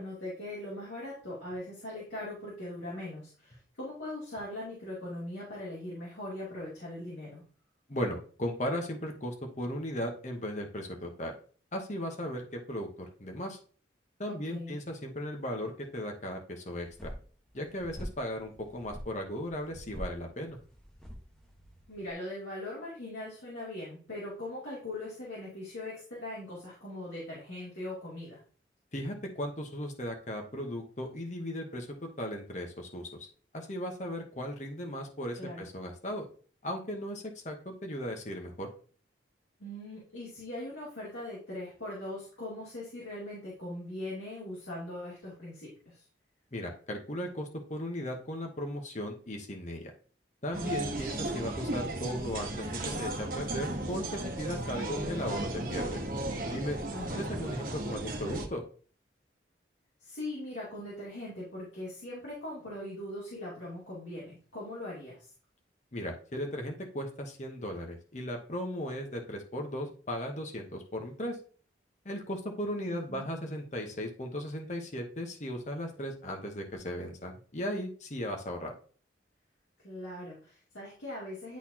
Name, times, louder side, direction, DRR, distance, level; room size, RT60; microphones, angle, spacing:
voice 1, 0.0-7.4 14.2-14.8 21.9-28.4 35.4-35.7 39.6-46.1 56.9-57.4 60.0-65.3 72.8-73.3 79.8-81.6, left 1 dB, 85° left, -8 dB, 2.7 m, -40 dB
voice 2, 7.9-11.3 11.7-13.6 14.2-17.1 17.5-20.6 28.9-33.3 33.5-36.3 36.6-38.7 46.5-49.9 50.4-56.0 56.5-56.8 57.1-58.6 65.9-71.4 72.0-78.8, equal, 40° left, 2 dB, 1.0 m, -37 dB
sound 1, 16.7-22.1, equal, 5° left, 0.9 m, -45 dB
sound 2, 50.5-58.5, right 1 dB, 45° right, 1.1 m, -35 dB
10.5 x 4.1 x 2.9 m, 0.42 s
head